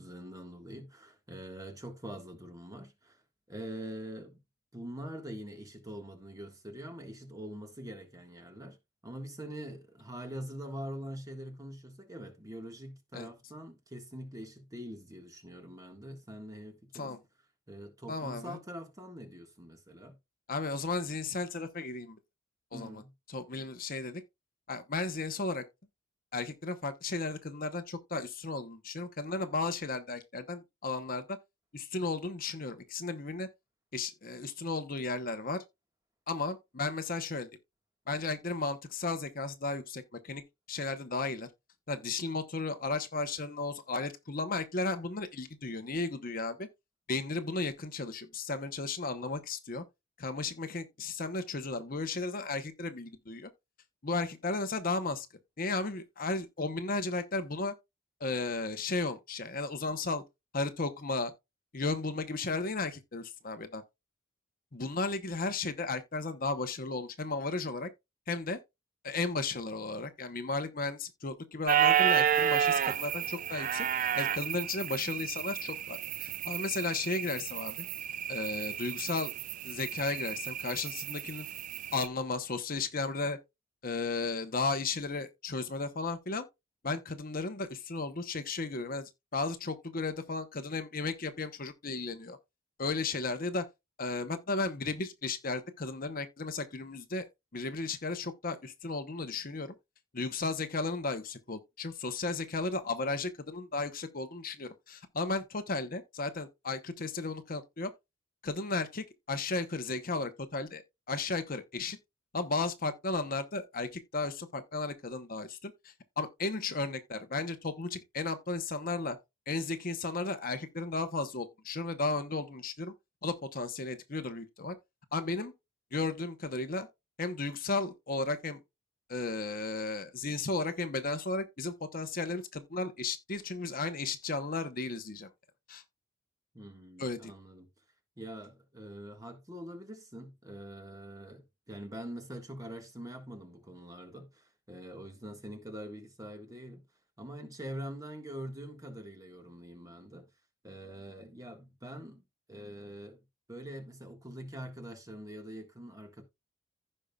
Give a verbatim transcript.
üzerinden dolayı. Ee, çok fazla durum var. Ee, Bunlar da yine eşit olmadığını gösteriyor ama eşit olması gereken yerler. Ama biz hani hali hazırda var olan şeyleri konuşuyorsak evet biyolojik Evet. taraftan kesinlikle eşit değiliz diye düşünüyorum ben de. Seninle hemfikiriz. Tamam. Ee, Tamam Toplumsal abi. taraftan ne diyorsun mesela? Abi o zaman zihinsel tarafa gireyim mi? O Hı hı. zaman. Top bilim şey dedik. Ha, ben zihinsel olarak erkeklerin farklı şeylerde kadınlardan çok daha üstün olduğunu düşünüyorum. Kadınların da bazı şeylerde erkeklerden alanlarda üstün olduğunu düşünüyorum. İkisinin de birbirine eş- e, üstün olduğu yerler var. Ama ben mesela şöyle diyeyim. Bence erkeklerin mantıksal zekası daha yüksek. Mekanik şeylerde daha iyiler. Mesela dişli motoru, araç parçalarını olsun, alet kullanma. Erkekler bunlara ilgi duyuyor. Niye ilgi duyuyor abi? Beyinleri buna yakın çalışıyor. Bu sistemlerin çalışını anlamak istiyor. Karmaşık mekanik sistemleri çözüyorlar. Bu öyle şeyler zaten erkeklere bilgi duyuyor. Bu erkeklerde mesela daha maskın. Niye abi? Her on binlerce erkekler buna eee, şey olmuş yani. Yani uzamsal harita okuma, yön bulma gibi şeylerde yine erkekler üstün abi ya da. Bunlarla ilgili her şeyde erkekler zaten daha başarılı olmuş. Hem avaraj olarak hem de e, en başarılı olarak. Yani mimarlık, mühendislik, pilotluk gibi alanlarda bile erkeklerin başarısı kadınlardan çok daha yüksek. Evet kadınların içinde başarılı insanlar çok var. Ama mesela şeye girersem abi, e, duygusal zekaya girersem, karşısındakinin anlama, sosyal ilişkilerde e, daha iyi şeyleri çözmede falan filan ben kadınların da üstün olduğu çek şey görüyorum. Yani bazı çoklu görevde falan kadın hem yemek yapıyor hem çocukla ilgileniyor. Öyle şeylerde ya da e, hatta ben birebir ilişkilerde kadınların erkekleri mesela günümüzde birebir ilişkilerde çok daha üstün olduğunu da düşünüyorum. Duygusal zekalarının daha yüksek olduğunu düşünüyorum. Sosyal zekaları da averajda kadının daha yüksek olduğunu düşünüyorum. Ama ben totalde zaten I Q testleri bunu kanıtlıyor. Kadınla erkek aşağı yukarı zeka olarak totalde aşağı yukarı eşit. Ama bazı farklı alanlarda erkek daha üstün, farklı alanlarda kadın daha üstün. Ama en uç örnekler bence toplum için en aptal insanlarla en zeki insanlarda erkeklerin daha fazla olduğunu düşünüyorum ve daha önde olduğunu düşünüyorum. O da potansiyeli etkiliyordur büyük ihtimal. Ama benim gördüğüm kadarıyla hem duygusal olarak hem eee zihinsel olarak hem bedensel olarak bizim potansiyellerimiz kadınlarla eşit değil. Çünkü biz aynı eşit canlılar değiliz diyeceğim yani. Hmm, Öyle diyeyim. anladım. Ya e, haklı olabilirsin. E, yani ben mesela çok araştırma yapmadım bu konularda. E, o yüzden senin kadar bilgi sahibi değilim. Ama hani çevremden gördüğüm kadarıyla yorumlayayım ben de. E, Ya ben e, böyle mesela okuldaki arkadaşlarımda ya da yakın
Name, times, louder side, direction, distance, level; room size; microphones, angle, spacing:
voice 1, 0.0-3.2 3.5-4.4 4.7-8.8 9.0-17.1 17.7-20.2 22.7-23.1 136.5-137.7 138.2-146.8 147.2-150.3 150.6-153.2 153.5-156.2, equal, 15° right, 1.6 m, -44 dB
voice 2, 18.1-18.6 20.5-22.2 22.7-23.0 23.3-24.2 24.7-25.6 26.3-31.4 31.7-33.5 33.9-35.6 36.3-37.5 38.1-40.4 40.7-41.5 41.9-46.7 47.1-49.8 50.2-53.5 54.0-55.3 55.6-57.7 58.2-60.2 60.5-61.3 61.7-63.8 64.7-67.9 68.3-68.6 69.0-73.9 74.1-77.9 78.3-79.3 79.6-81.5 81.9-83.4 83.8-86.5 86.8-92.4 92.8-93.6 94.0-97.2 97.5-99.7 100.1-107.9 108.4-112.0 112.3-119.2 119.5-122.9 123.2-124.8 125.1-125.5 125.9-126.9 127.2-128.6 129.1-135.3 135.7-135.8 137.0-137.3, left 3 dB, 45° left, 0.9 m, -34 dB
sound 1, 71.7-82.1, right 9 dB, 40° right, 0.3 m, -31 dB
15.5 x 5.4 x 2.3 m
head